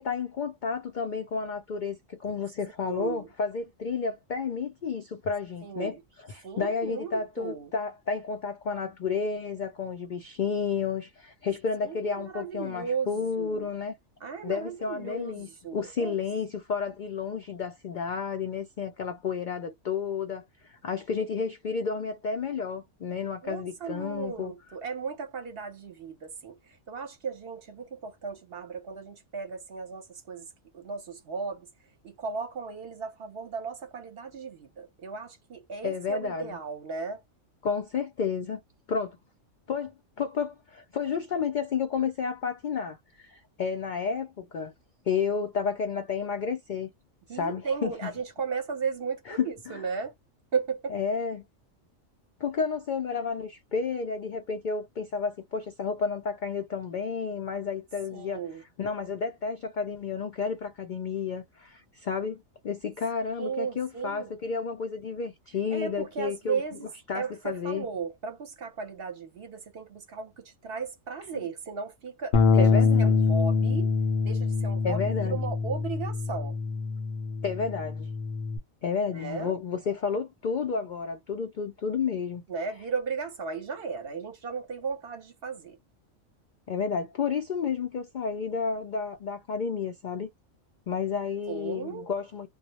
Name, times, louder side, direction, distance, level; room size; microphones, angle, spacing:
voice 1, 0.0-6.0 6.3-13.9 14.4-24.5 35.8-36.6 37.6-38.6 38.9-39.2 39.7-44.7 45.1-46.9 47.3-48.1 49.3-49.8 50.9-51.5 52.4-58.4 58.8-66.6 67.1-67.9 72.6-73.2 74.8-75.4 77.4-78.1 78.8-82.4 86.7-90.3 90.9-92.5, left 5 dB, 85° left, 0.4 m, -31 dB
voice 2, 2.8-3.3 5.6-6.0 6.4-7.7 11.8-13.7 14.2-16.2 23.4-31.7 32.0-37.2 47.3-50.1 50.5-51.0 58.1-58.6 63.2-64.3 65.7-66.9 67.1-73.9 74.2-76.6 79.1-79.5 82.5-85.8 91.5-92.1, right 5 dB, 55° right, 0.8 m, -35 dB
Bass guitar, 72.3-78.6, left 4 dB, 60° left, 0.7 m, -25 dB
2.2 x 2.0 x 2.8 m
omnidirectional pair, 1.4 m